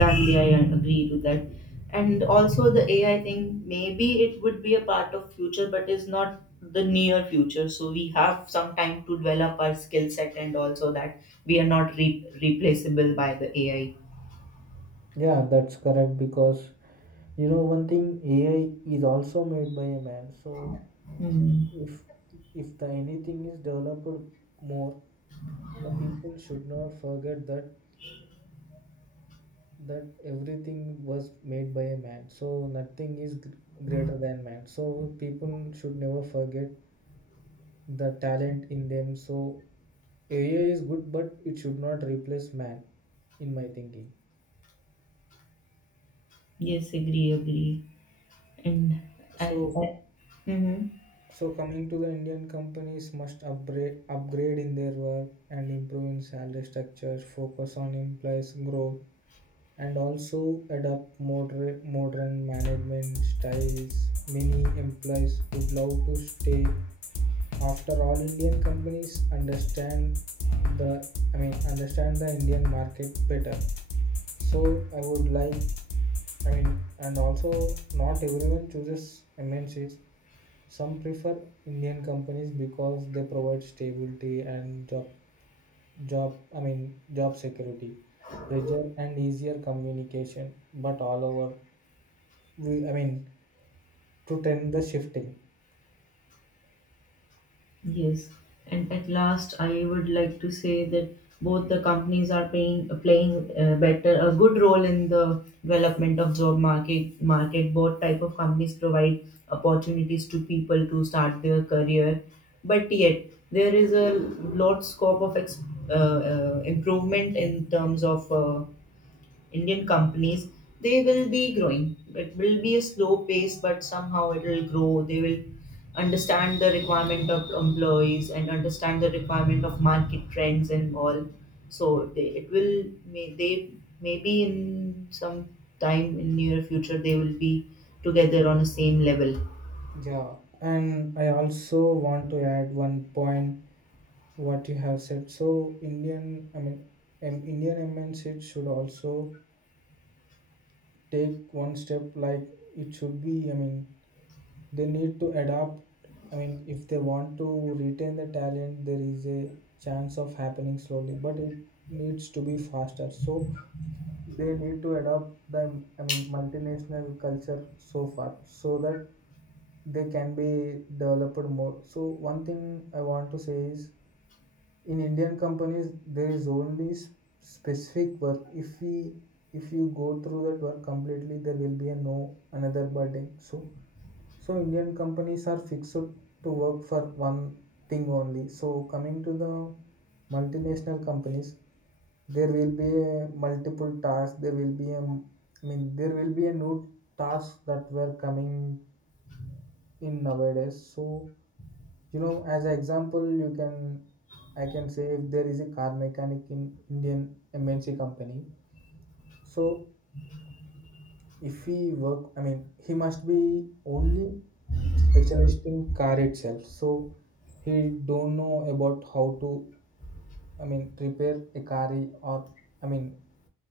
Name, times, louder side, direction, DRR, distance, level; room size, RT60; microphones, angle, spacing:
voice 1, 0.0-6.3 6.6-11.1 11.4-13.9 20.5-20.8 21.1-21.7 25.4-26.2 28.0-28.2 33.9-34.1 46.6-47.8 48.6-49.0 49.4-49.9 50.5-50.9 70.5-70.6 88.2-88.7 97.8-98.3 98.7-101.1 101.4-109.1 109.5-112.2 112.6-113.2 113.5-118.6 119.5-120.4 120.8-125.4 125.9-131.3 131.7-133.6 134.0-135.5 135.8-137.6 138.0-140.0 162.5-162.6 163.9-164.2 166.1-166.2 199.4-199.5 204.3-204.4 210.3-210.5 214.7-215.2, equal, 20° left, 3 dB, 0.7 m, -24 dB
voice 2, 15.2-16.7 17.4-20.7 21.7-22.0 22.5-24.2 24.6-24.9 25.8-27.6 29.8-33.5 33.8-36.7 37.9-39.5 40.3-42.8 43.4-44.1 49.5-49.7 51.3-58.9 59.8-66.7 67.6-70.1 70.6-71.0 71.3-73.5 74.4-75.6 76.4-79.9 80.7-85.0 86.0-87.9 88.5-91.5 92.6-93.2 94.3-95.3 139.9-143.5 144.4-146.8 147.2-149.3 151.1-153.8 154.7-155.7 156.3-159.5 159.9-161.5 161.9-163.4 164.3-165.2 165.5-167.6 167.9-169.0 169.9-173.8 174.8-177.1 177.5-179.1 179.5-183.6 184.5-186.1 186.4-187.5 187.9-189.7 190.3-191.5 192.3-195.2 195.6-196.8 197.2-198.8 200.0-201.2 202.1-204.0 204.6-207.3 207.5-208.4 209.5-209.8 211.4-214.3 215.1-217.0 217.6-219.6 220.6-221.4 221.7-222.4 222.8-223.1, right 1 dB, 20° right, 6 dB, 0.6 m, -30 dB
sound 1, 62.5-78.5, right 2 dB, 80° left, 0.7 m, -27 dB
3.2 x 2.2 x 2.2 m, 0.36 s
supercardioid pair, 55°, 44 cm